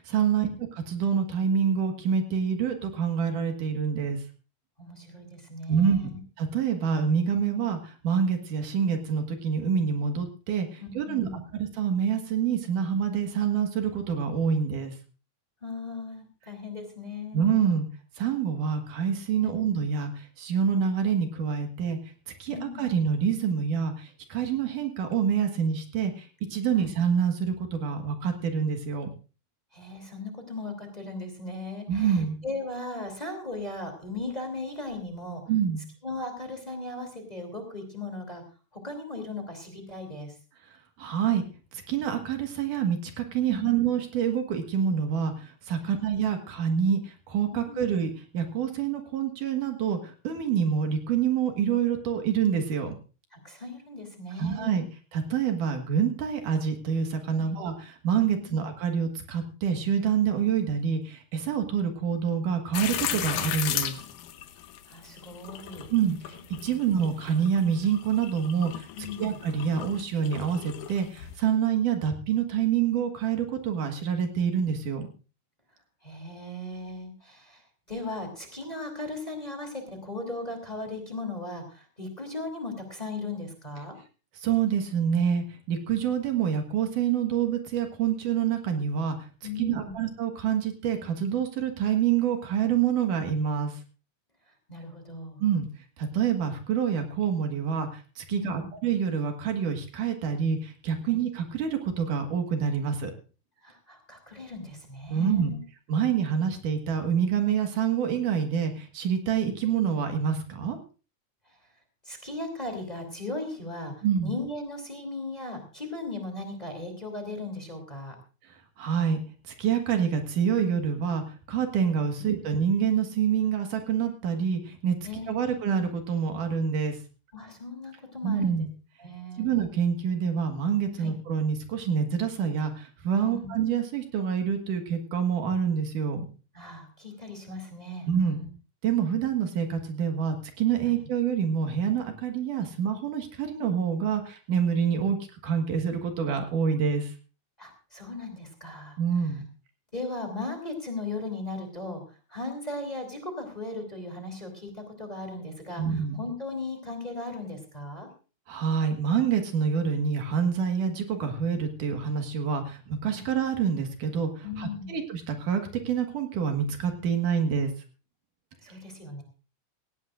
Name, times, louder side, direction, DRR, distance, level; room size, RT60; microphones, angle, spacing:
voice 1, 0.0-4.2 5.7-6.0 6.4-11.3 11.6-14.9 17.3-17.9 18.2-22.0 22.3-29.1 31.9-32.4 35.5-35.8 41.0-41.4 41.9-52.9 54.4-54.8 55.1-64.0 65.9-66.4 66.6-68.9 69.2-75.1 84.4-89.2 89.6-93.8 95.4-95.7 96.0-103.1 105.1-105.5 105.9-110.8 114.0-114.3 118.8-119.2 119.6-125.0 125.3-127.0 128.2-128.7 129.4-136.2 138.1-138.4 138.8-145.2 145.4-147.1 149.0-149.5 155.8-156.2 158.5-167.7, right 7 dB, 75° right, 5 dB, 3.1 m, -27 dB
voice 2, 4.8-6.2 10.8-11.6 15.6-17.7 19.4-19.5 22.5-23.0 26.8-26.9 29.7-35.4 36.0-38.4 38.7-40.3 43.5-43.8 45.8-46.0 47.5-47.8 53.3-54.8 57.4-57.5 58.3-58.6 64.9-65.9 66.6-66.8 68.9-69.3 76.0-77.6 77.9-84.0 89.4-90.0 94.7-95.4 98.3-98.8 101.0-101.2 103.6-105.6 111.5-111.6 112.0-118.1 122.2-122.3 125.0-125.7 127.3-128.7 129.0-129.6 131.0-131.1 133.2-133.5 136.5-138.5 140.9-141.0 147.6-149.0 149.9-152.0 152.3-155.8 156.2-158.1 163.1-163.3 164.4-165.0 168.6-169.2, left 2 dB, 15° left, 4 dB, 2.7 m, -37 dB
sound 1, 62.7-71.4, left 11 dB, 75° left, 2.4 m, -36 dB
17.5 x 16.5 x 2.5 m, 0.35 s
omnidirectional pair, 3.7 m